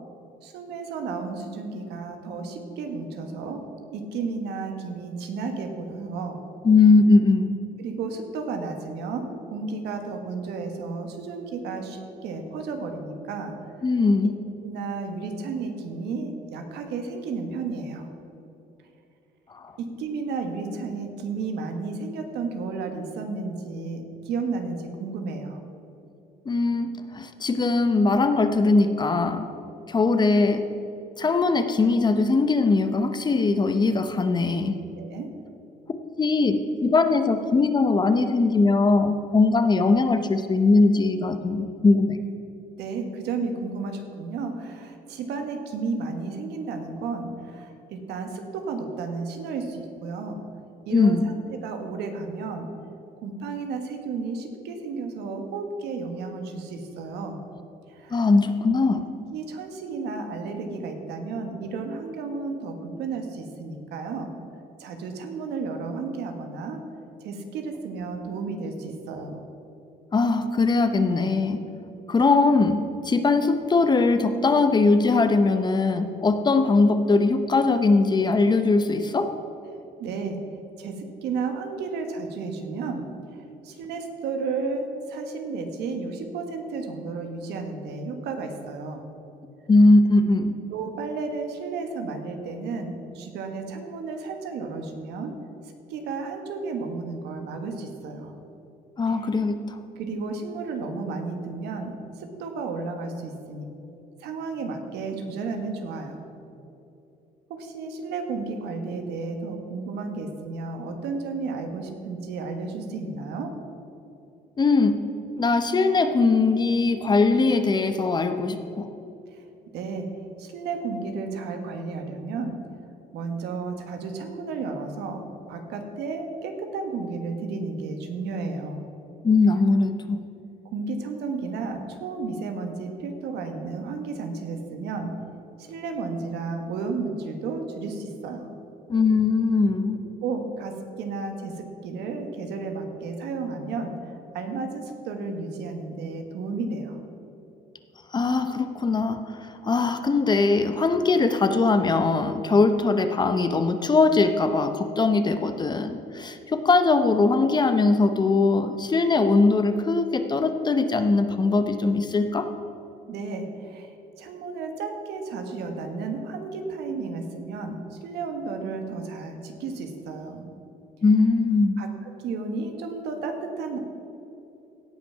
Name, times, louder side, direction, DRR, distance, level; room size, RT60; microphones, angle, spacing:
voice 1, 0.4-3.6 3.9-6.4 7.8-13.5 14.6-18.1 19.8-25.6 35.0-35.3 42.8-50.4 50.9-52.7 53.2-57.4 57.9-58.2 59.3-64.3 64.8-66.8 67.2-69.4 80.0-80.4 80.8-89.1 90.7-95.3 95.6-98.3 99.1-99.3 100.0-103.6 104.2-106.2 107.5-113.5 119.3-119.4 119.7-120.1 120.4-122.6 123.1-128.8 130.7-135.1 135.6-138.5 140.0-147.0 163.1-163.9 164.2-170.5 171.8-173.8, right 4 dB, 80° right, 5 dB, 1.5 m, -33 dB
voice 2, 6.6-7.5 13.8-14.4 19.5-19.7 26.5-29.5 29.9-30.6 31.2-34.7 36.2-42.2 50.9-51.3 58.1-59.1 70.1-71.6 72.1-79.3 89.7-90.5 99.0-99.8 114.6-114.9 115.4-118.9 129.2-130.2 138.9-140.0 148.1-162.5 171.0-171.8, left 3 dB, 25° left, 8 dB, 0.7 m, -21 dB
17.0 x 5.9 x 5.7 m, 2.8 s
cardioid pair, 110°, 17 cm